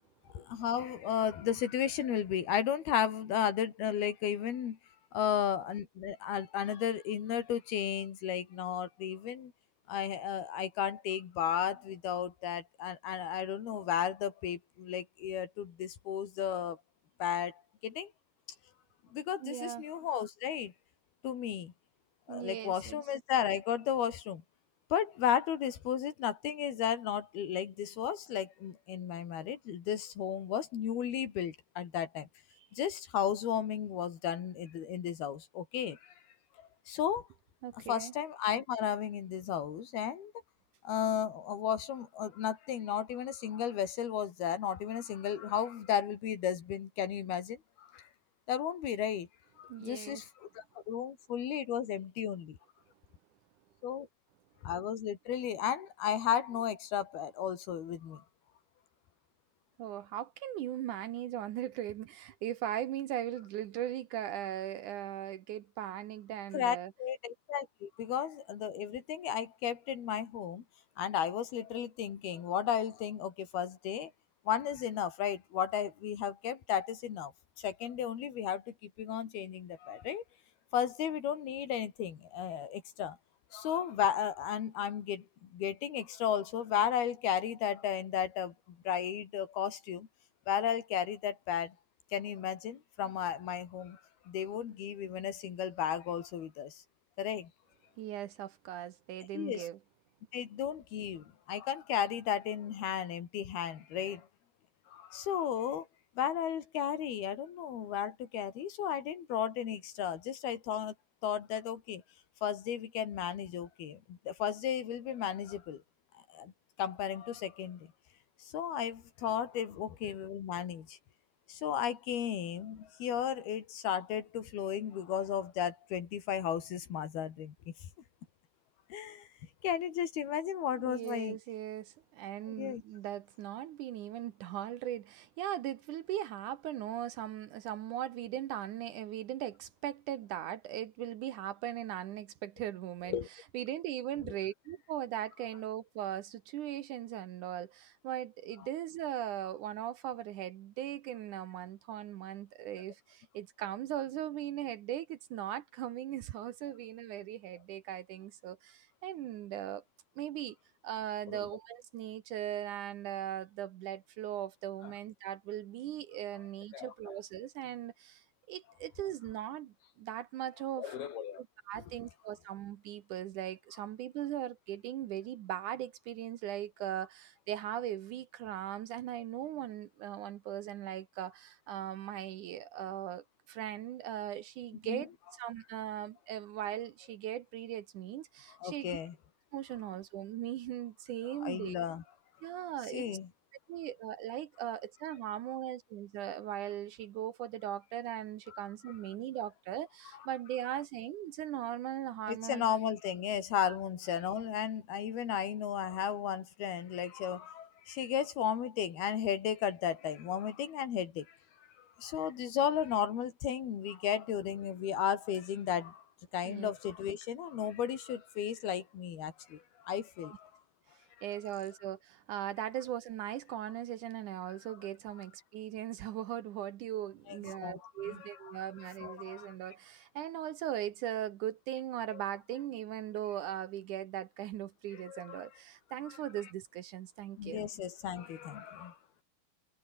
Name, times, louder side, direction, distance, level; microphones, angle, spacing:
voice 1, 0.3-4.8 5.1-9.5 9.9-16.8 17.2-18.1 19.1-20.7 21.2-21.7 22.3-24.4 24.9-32.3 32.7-36.1 36.6-37.3 37.7-40.3 40.8-48.1 48.5-49.3 49.6-52.6 53.8-54.1 54.6-58.2 66.5-70.6 71.0-74.1 74.5-77.3 77.6-80.2 80.7-83.2 83.5-90.1 90.5-91.7 92.1-94.0 94.3-96.8 97.2-97.5 99.3-99.7 100.3-104.3 104.9-105.9 106.2-110.9 111.2-112.0 112.4-115.8 116.3-116.5 116.8-117.9 118.4-121.0 121.5-127.7 128.9-129.3 129.6-131.4 132.6-132.8 143.1-143.3 144.3-144.4 161.3-161.4 166.7-166.9 170.8-171.4 184.8-185.1 188.6-189.2 191.4-192.0 192.9-193.3 198.5-198.6 202.3-211.4 212.0-216.0 216.3-220.5 227.3-228.5 228.8-229.5 234.9-235.5 237.4-239.0, left 9 dB, 90° left, 4.4 m, -34 dB
voice 2, 19.4-19.8 22.3-23.0 32.6-32.7 37.6-38.1 49.7-50.2 59.8-66.9 98.0-99.8 130.8-143.2 143.5-159.8 160.2-160.6 160.8-171.0 171.4-189.0 189.5-191.8 192.4-193.1 193.7-202.6 203.7-203.8 216.4-216.7 221.2-237.6, right 12 dB, 70° right, 2.1 m, -39 dB
omnidirectional pair, 4.3 m